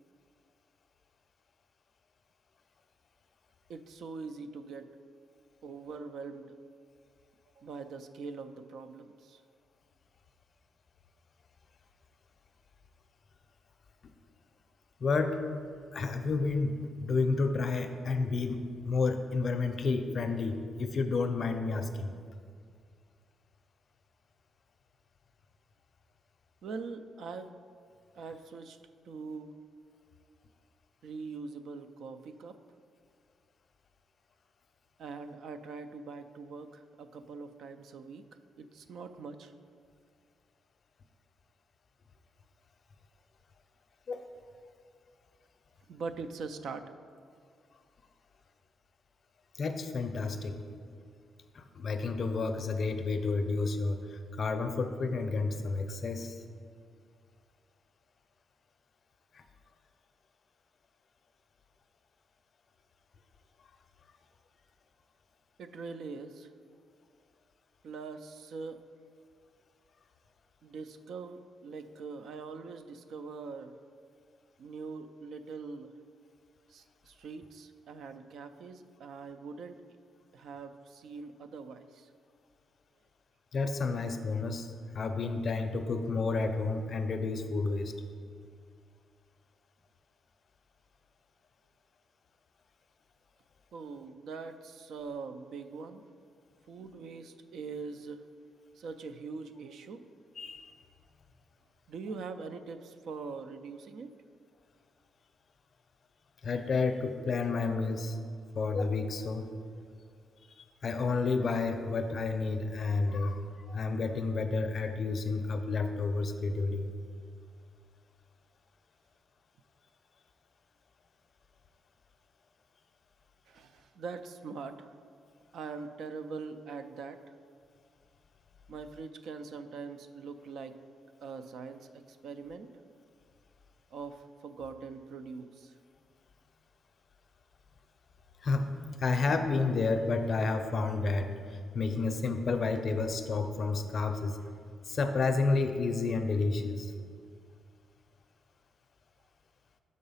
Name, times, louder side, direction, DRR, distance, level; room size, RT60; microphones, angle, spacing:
voice 1, 3.7-4.9 5.6-6.5 7.6-9.4 26.6-27.5 28.1-28.8 29.1-29.6 31.0-32.6 35.0-39.5 45.9-46.9 65.6-66.5 67.8-68.8 70.6-73.8 74.6-75.9 76.7-79.8 80.3-82.1 93.7-96.0 96.7-98.3 98.8-100.0 101.9-104.1 123.5-124.9 125.5-127.2 128.7-130.8 131.2-132.8 133.9-135.7, right 4 dB, 75° right, 9 dB, 0.3 m, -43 dB
voice 2, 15.0-15.4 15.9-22.1 44.1-44.2 49.5-50.6 51.5-56.4 59.3-59.4 83.5-87.9 100.4-100.7 106.4-108.2 108.6-109.5 110.6-116.9 138.4-144.4 144.9-146.9, left 3 dB, 45° left, 7 dB, 0.5 m, -31 dB
6.3 x 4.0 x 5.5 m, 2.2 s
cardioid pair, 130°, 0 cm